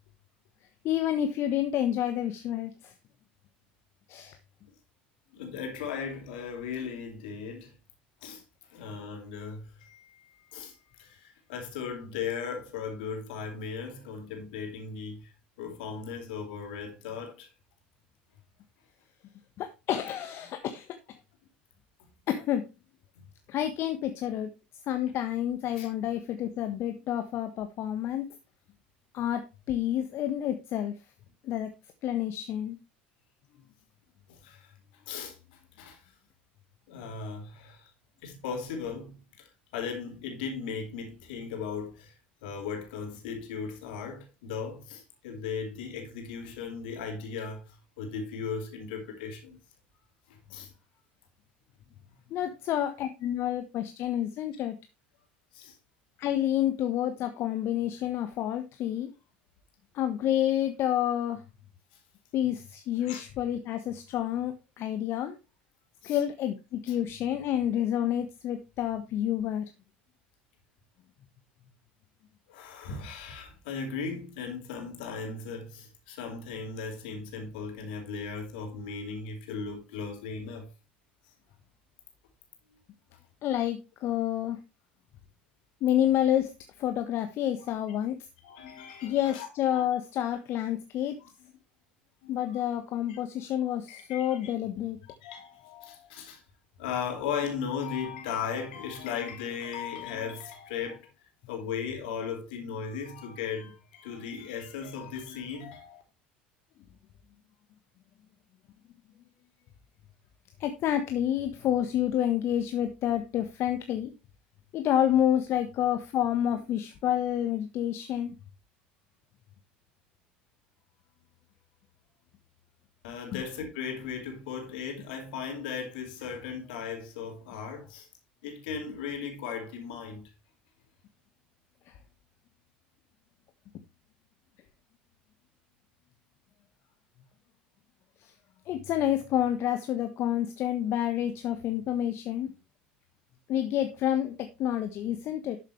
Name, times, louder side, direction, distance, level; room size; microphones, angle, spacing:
voice 1, 0.8-2.9 4.1-4.4 19.6-20.9 22.3-22.6 23.5-24.5 24.9-28.2 29.1-29.4 29.7-30.9 31.4-31.7 32.0-32.8 52.3-54.7 56.2-59.1 59.9-61.4 62.3-65.4 66.0-69.6 83.4-84.6 85.8-86.5 86.8-88.2 89.0-91.1 92.3-95.0 110.6-114.1 114.7-118.3 123.3-123.4 131.9-132.0 138.2-138.3 138.7-142.5 143.5-145.6, left 11 dB, 50° left, 1.4 m, -29 dB
voice 2, 5.3-7.7 8.2-8.4 8.7-15.3 15.6-17.5 23.2-23.3 25.8-25.9 34.3-34.7 35.1-35.4 35.8-36.0 36.9-37.9 38.2-42.1 42.4-49.6 50.5-50.7 55.5-55.7 63.0-63.2 66.0-66.2 72.5-80.7 88.4-89.5 89.7-89.8 91.2-91.3 92.2-92.6 93.1-93.2 93.9-94.5 95.2-96.4 96.8-101.1 101.5-106.0 123.0-128.1 128.4-130.2, left 6 dB, 70° left, 4.2 m, -37 dB
12.0 x 7.5 x 3.3 m
hypercardioid pair, 70°, 5 cm